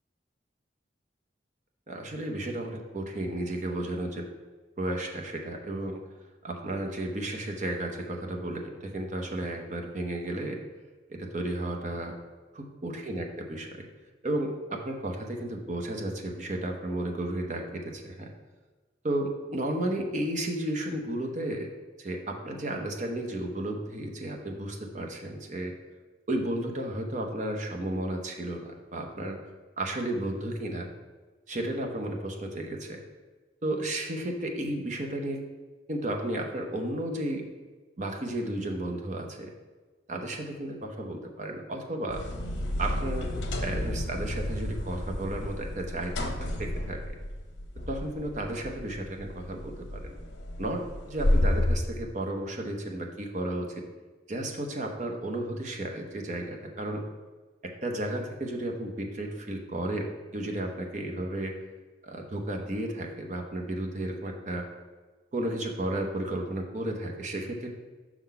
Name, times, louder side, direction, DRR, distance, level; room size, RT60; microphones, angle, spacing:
voice 1, 1.9-4.3 4.8-6.0 6.4-10.6 11.1-12.2 12.5-13.9 14.2-18.3 19.0-21.7 22.0-25.7 26.3-29.4 29.8-30.9 31.5-33.0 33.6-35.4 35.9-37.4 38.0-39.5 40.1-42.2 42.8-43.3 43.6-47.2 47.9-50.1 50.6-53.8 54.3-57.0 57.6-61.6 62.0-64.7 65.3-67.7, right 1 dB, 40° right, 2 dB, 0.8 m, -33 dB
sound 1, 42.1-51.8, left 1 dB, 80° left, 0.8 m, -31 dB
6.0 x 4.0 x 5.6 m, 1.3 s
head